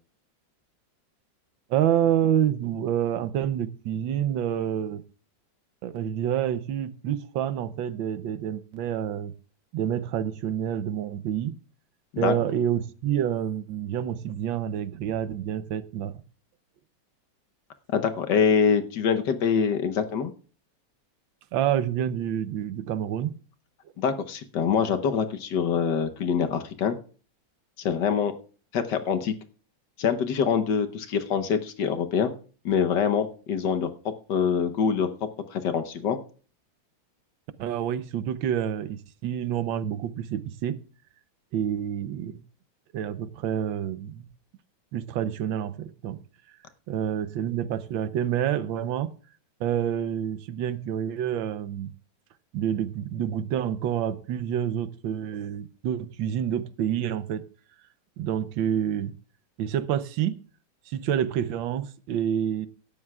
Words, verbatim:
Euh, ou, euh, en termes de cuisine, euh, euh, je dirais, je suis plus fan en fait des, des, des mets, euh, des mets traditionnels de mon pays. Et, euh, D'accord. et aussi, euh, j'aime aussi bien les grillades bien faites là. Ah, d'accord. Et tu viens de quel pays exactement? Ah, je viens du, du, du Cameroun. D'accord, super. Moi, j'adore la culture euh, culinaire africaine. C'est vraiment très, très authentique. C'est un peu différent de tout ce qui est français, tout ce qui est européen, mais vraiment, ils ont leur propre euh, goût, leur propre préférence, tu vois. Ah oui, surtout que euh, ici, nous on mange beaucoup plus épicé et, et à peu près euh, plus traditionnel en fait. Donc, euh, c'est l'une des particularités, mais vraiment, euh, je suis bien curieux euh, de, de, de goûter encore à plusieurs autres, euh, d'autres cuisines, d'autres pays en fait. Donc, euh, je ne sais pas si, si tu as des préférences et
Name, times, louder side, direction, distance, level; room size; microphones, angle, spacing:
voice 1, 1.7-5.0 5.8-9.3 9.7-11.6 12.2-16.2 21.5-23.3 37.6-40.8 41.5-42.4 42.9-44.3 44.9-46.2 46.9-49.1 49.6-51.9 52.5-57.4 58.2-59.1 59.6-60.4 60.9-62.7, right 10 dB, 85° right, 1.5 m, -28 dB
voice 2, 17.9-20.3 24.0-27.0 27.8-28.3 28.7-29.3 30.0-32.3 32.6-33.9 34.3-35.1 35.5-36.2, left 6 dB, 70° left, 1.6 m, -24 dB
17.0 x 12.5 x 2.4 m
omnidirectional pair, 2.0 m